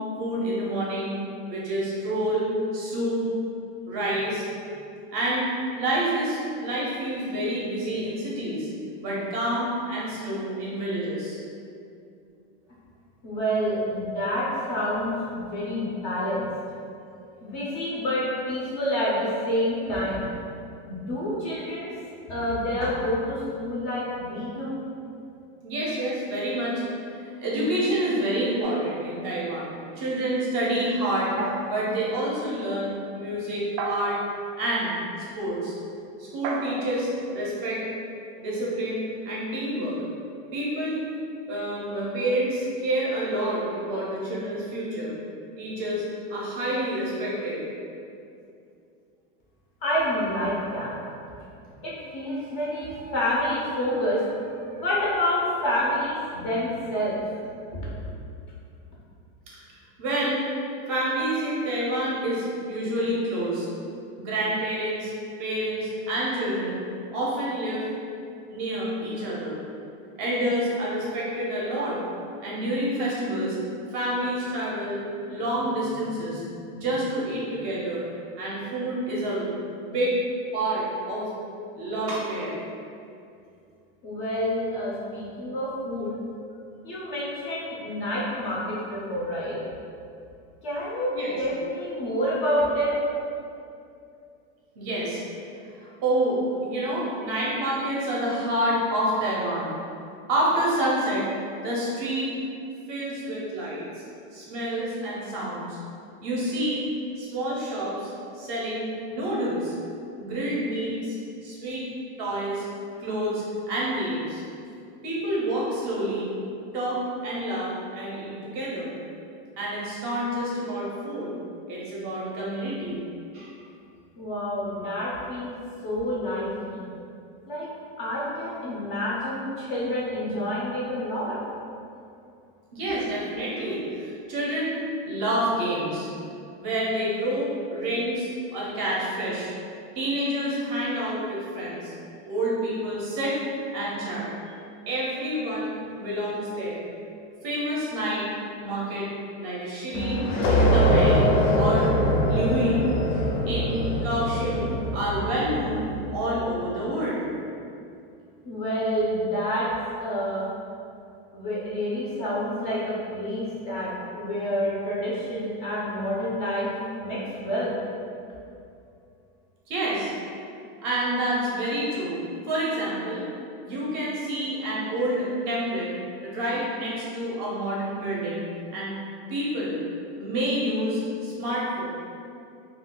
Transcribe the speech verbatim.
food in the morning, which is roll, soup, rice, and life is life feels very busy in cities but calm and slow in villages. Well, that sounds very balanced. Busy but peaceful at the same time. Do children uh, there go to school like we do? Yes, yes, very much. Education is very important in Taiwan. Children study hard, but they also learn music, art, and sports. School teaches respect, discipline, and teamwork. People, um, parents care a lot about the children's future. Teachers are highly respected. I like that. It feels very family focused. What about families themselves? Well, families in Taiwan is usually close. Grandparents, parents, and children often live near each other. Elders are respected a lot, and during festivals, families travel long distances just to eat together, and food is a big part of love care. Well, uh, speaking of food, you mentioned night markets before, right? Can you Yes. tell me more about them? Yes. Oh, you know, night markets are the heart of Taiwan. After sunset, the street fills with lights, smells, and sounds. You see small shops selling noodles, grilled meats, sweet toys, clothes, and games. People walk slowly, talk, and laugh and eat together. And it's not just about food, it's about community. Wow, that feels so lively. Like, I can imagine children enjoying it a lot. Yes, definitely. Children love games where they throw rings or catch fish. Teenagers hang out with friends. Old people sit and chat. Everyone belongs there. Famous night market like Shiri in Taipei or Liui in Kaohsiung are well known all over the world. Well, that's uh, re- really sounds like a place that where tradition and modern life mix well. Yes, and that's very true. For example, you can see an old template right next to a modern building, and people may use smartphone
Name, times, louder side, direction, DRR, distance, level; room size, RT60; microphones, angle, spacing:
voice 1, 0.2-1.2 1.5-3.3 3.9-4.5 5.1-8.7 9.0-11.4 25.6-26.8 27.4-31.3 31.7-34.2 34.6-34.9 35.3-35.8 36.2-37.8 38.4-40.0 40.5-41.0 41.5-45.2 45.6-46.0 46.3-47.6 59.5-59.6 60.0-60.5 60.9-63.7 64.2-65.1 65.4-66.8 67.1-67.9 68.5-69.6 70.2-72.0 72.4-73.6 73.9-75.0 75.3-76.4 76.7-78.0 78.4-79.5 79.8-80.2 80.5-81.3 81.7-82.6 91.1-91.4 94.8-95.2 95.6-99.7 100.3-101.3 101.6-102.3 102.9-104.0 104.3-105.8 106.2-106.9 107.2-109.7 110.2-111.9 112.2-112.7 113.0-114.4 115.0-116.3 116.7-118.9 119.6-121.3 121.7-123.0 123.3-123.5 132.7-134.8 135.1-136.1 136.6-139.5 140.0-141.9 142.3-143.4 143.7-144.5 144.9-146.8 147.4-148.2 148.6-149.1 149.4-151.2 151.5-151.9 152.3-152.8 153.4-153.7 154.0-155.8 156.1-157.2 169.7-170.1 170.8-173.2 173.6-175.9 176.2-178.4 178.7-179.0 179.3-179.8 180.2-181.9, right 1 dB, 35° right, -5 dB, 0.5 m, -28 dB
voice 2, 13.2-16.5 17.4-20.3 20.8-21.9 22.3-24.8 49.8-51.0 51.8-57.2 57.7-58.0 84.0-86.2 86.8-89.6 90.6-93.2 124.2-125.5 125.8-126.9 127.5-127.7 128.0-131.4 158.4-159.7 160.0-160.5 161.3-167.8, equal, 30° left, -7 dB, 0.4 m, -28 dB
sound 1, 28.6-29.7 31.4-32.0 33.8-34.4 36.4-38.2, right 3 dB, 80° right, 0.5 m, -35 dB
Piano falling down stairs, 149.9-156.3, equal, 75° left, 0.7 m, -23 dB
2.3 x 2.2 x 3.6 m, 2.5 s
supercardioid pair, 170°, 35 cm